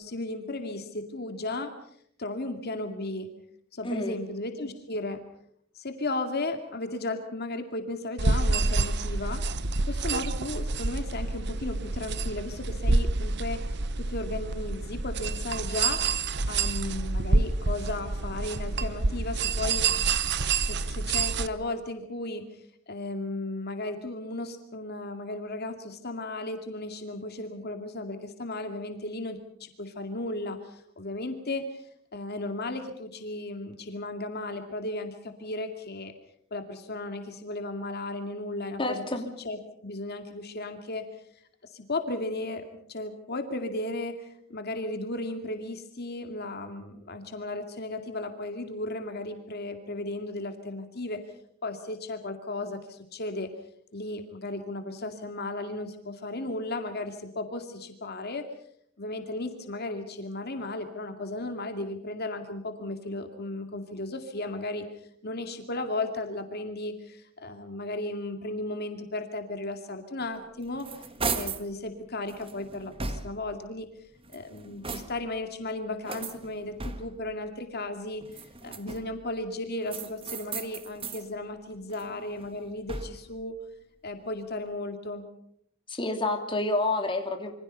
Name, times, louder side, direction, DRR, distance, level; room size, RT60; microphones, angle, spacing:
voice 1, 0.0-1.7 2.2-3.3 3.7-5.2 5.7-9.4 9.9-13.6 14.0-16.0 16.5-19.8 20.6-22.5 22.9-31.9 32.1-36.1 36.5-39.0 39.4-41.0 41.6-51.2 51.6-53.5 53.9-58.4 59.0-64.9 65.2-70.9 71.3-73.9 74.3-78.2 78.6-83.5 84.0-85.2, left 2 dB, 50° left, 6 dB, 2.4 m, -35 dB
voice 2, 3.8-4.2 38.8-39.3 85.9-87.5, left 2 dB, 25° left, 4 dB, 2.8 m, -28 dB
sound 1, 8.2-21.5, right 3 dB, 55° right, 1.0 m, -28 dB
sound 2, 70.4-71.7 72.3-73.6 74.2-75.4 76.0-77.3 78.2-79.2 79.9-81.3 81.7-83.3, right 4 dB, 25° right, 1.7 m, -37 dB
27.5 x 25.0 x 5.5 m, 0.67 s
head